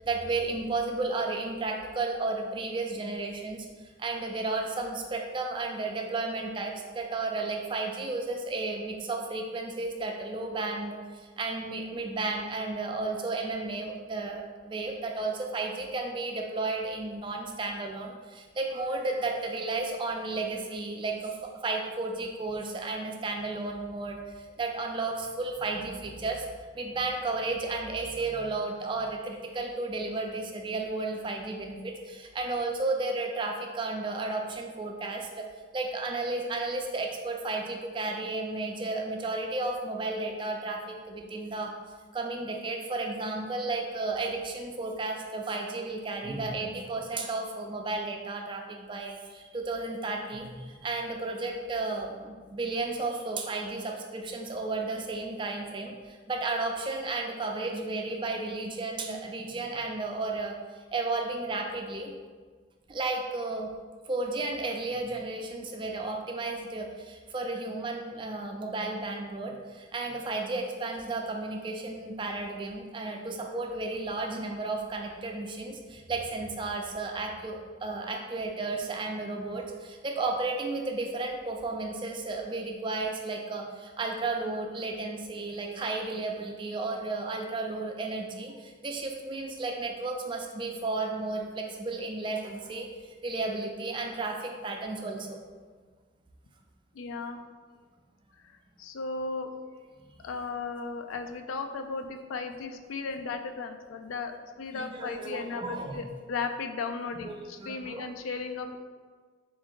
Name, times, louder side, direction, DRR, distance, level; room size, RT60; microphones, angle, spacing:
voice 1, 0.0-3.6 4.0-21.4 21.6-24.2 24.6-26.5 26.8-35.4 35.7-41.7 42.1-60.6 60.9-62.1 62.9-63.7 64.1-92.9 93.2-95.4 104.7-106.0 107.1-108.1, right 3 dB, 25° right, 2 dB, 0.3 m, -33 dB
voice 2, 96.9-97.4 98.8-99.5 100.2-108.8, left 4 dB, 85° left, 6 dB, 0.3 m, -36 dB
3.5 x 2.6 x 3.7 m, 1.5 s
head